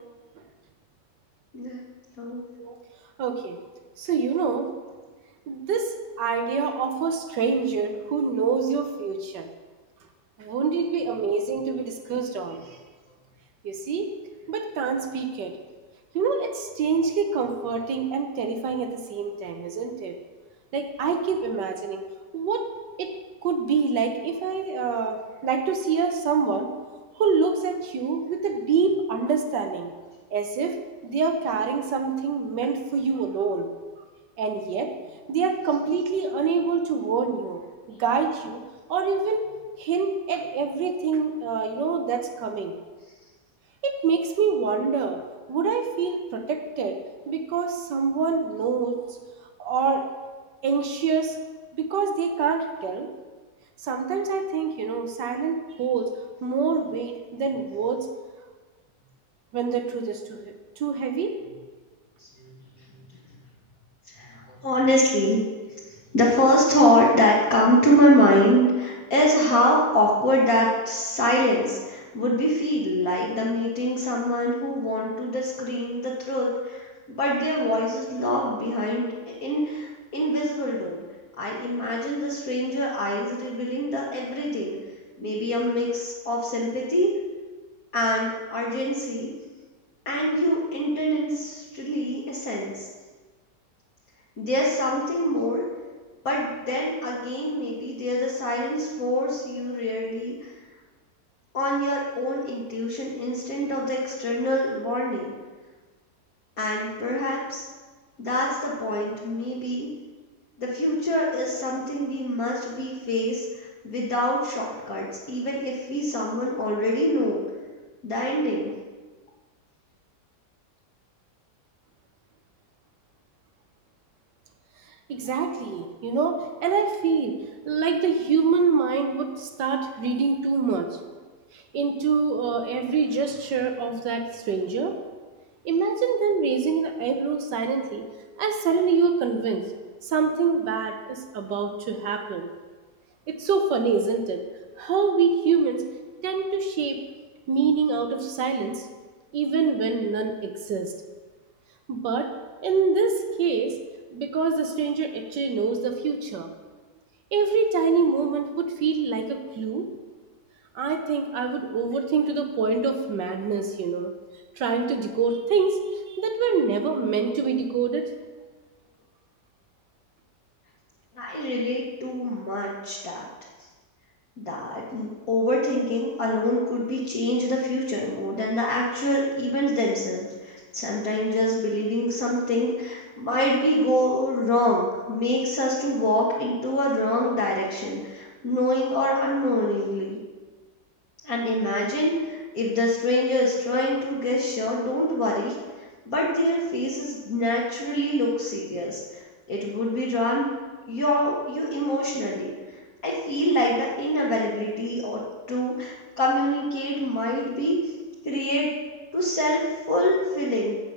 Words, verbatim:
The- oh. Okay, so you know, this idea of a stranger who knows your future, wouldn't it be amazing to be discussed on? You see, but can't speak it. You know, it's strangely comforting and terrifying at the same time, isn't it? Like, I keep imagining what it could be like if I uh, like to see a someone who looks at you with a deep understanding, as if they are carrying something meant for you alone, and yet they are completely unable to warn you, guide you, or even hint at everything uh, you know that's coming. It makes me wonder, would I feel protected because someone knows, or anxious because they can't tell? Sometimes I think, you know, silence holds more weight than words when the truth is too, too heavy. Honestly, the first thought that come to my mind is how awkward that silence would be feel like the meeting someone who want to the scream the truth but their voice is locked behind in invisible door. I imagine the stranger eyes revealing the everything, maybe a mix of sympathy and urgency, and you intensely sense there's something more. But then again, maybe there's the silence force you rarely on your own intuition instead of the external warning. And perhaps that's the point. Maybe the future is something we must be face without shortcuts, even if we someone already know the ending. Exactly, you know, and I feel like the human mind would start reading too much into uh, every gesture of that stranger. Imagine them raising an eyebrow silently, and suddenly you are convinced something bad is about to happen. It's so funny, isn't it? How we humans tend to shape meaning out of silence even when none exists. But in this case, because the stranger actually knows the future, every tiny moment would feel like a clue. I think I would overthink to the point of madness, you know, trying to decode things that were never meant to be decoded. I relate too much that that overthinking alone could be change the future more than the actual events themselves. Sometimes just believing something might be go wrong makes us to walk into a wrong direction, knowing or unknowingly. And imagine if the stranger is trying to gesture, don't worry, but their faces naturally look serious. It would be drawn your you emotionally. I feel like the inability or to communicate might be create to self fulfilling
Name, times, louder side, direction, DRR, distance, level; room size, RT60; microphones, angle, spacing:
voice 1, 3.2-3.6 4.0-4.7 5.5-9.5 10.4-12.8 13.6-14.1 14.5-15.5 16.1-20.2 20.7-22.0 22.3-22.7 23.0-23.1 23.4-26.7 27.2-29.9 30.3-33.7 34.4-34.9 35.3-38.6 38.9-39.5 39.8-42.7 43.8-45.2 45.5-47.0 47.3-49.0 49.6-50.1 50.6-51.4 51.7-53.1 53.9-56.1 56.4-58.1 59.5-60.5 60.8-61.4 125.1-127.3 127.6-130.9 131.7-135.0 135.6-138.0 138.4-139.6 140.1-142.5 143.3-144.4 144.8-145.8 146.2-147.0 147.5-148.8 149.3-150.9 151.9-152.3 152.6-153.7 154.1-156.5 157.3-159.9 160.7-164.1 164.6-165.8 166.1-168.1, right 5 dB, 90° right, 6 dB, 1.6 m, -25 dB
voice 2, 64.1-65.4 66.1-79.1 79.4-81.0 81.4-84.8 85.2-87.1 87.9-89.3 90.1-92.9 94.4-95.6 96.2-100.3 101.5-105.3 106.6-107.6 108.2-109.9 110.6-117.4 118.0-118.7 171.2-173.3 174.4-190.2 191.2-200.5 200.9-202.5 203.0-205.2 205.5-207.9 208.2-208.7 209.1-210.8, left 1 dB, 60° left, -5 dB, 1.9 m, -25 dB
15.0 x 5.2 x 6.5 m, 1.3 s
omnidirectional pair, 1.8 m